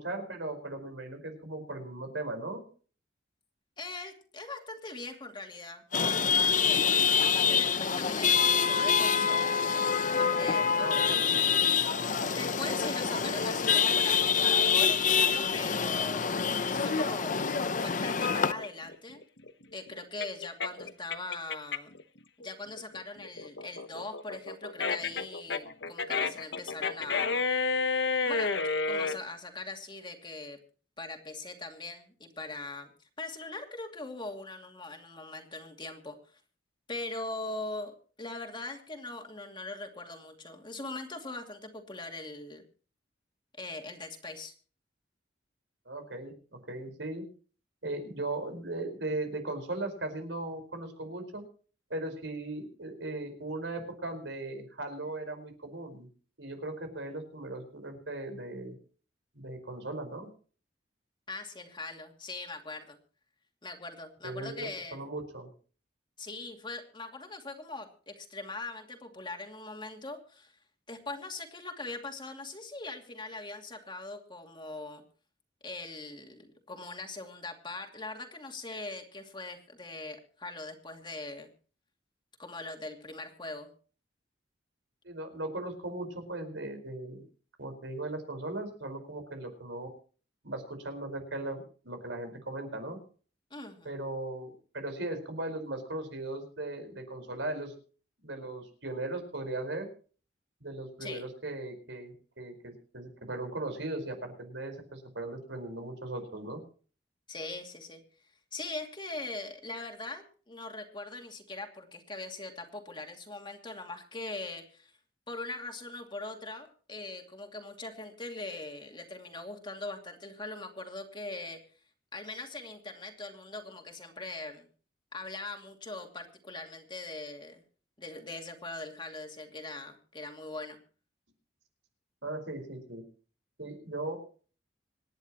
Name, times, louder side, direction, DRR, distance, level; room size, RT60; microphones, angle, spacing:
voice 1, 0.0-2.6 10.8-11.5 45.8-47.2 47.8-51.4 51.9-56.1 56.4-58.7 59.3-60.3 64.2-65.5 85.0-87.2 87.6-89.9 90.4-93.0 93.8-97.7 98.2-99.9 100.6-106.6 132.2-133.0 133.6-134.2, right 2 dB, 85° right, 6 dB, 4.9 m, -38 dB
voice 2, 3.8-9.5 10.1-11.4 12.3-17.4 17.8-19.2 19.7-21.9 22.4-27.5 28.2-28.6 28.8-30.6 31.0-32.9 33.2-36.2 36.9-42.6 43.6-44.5 61.3-63.0 63.6-65.0 66.2-70.5 70.9-75.0 75.6-81.5 82.4-83.7 93.5-93.9 101.0-101.2 107.3-114.9 115.3-121.6 122.1-124.7 125.1-127.6 128.0-130.8, left 2 dB, 25° left, 3 dB, 2.6 m, -41 dB
Chatter / Vehicle horn car horn honking / Traffic noise roadway noise, 5.9-18.5, left 6 dB, 45° left, 0.8 m, -26 dB
sound 1, 18.6-22.0 22.4-29.2, left 4 dB, 70° left, 1.1 m, -31 dB
26.5 x 10.5 x 3.0 m, 0.40 s
head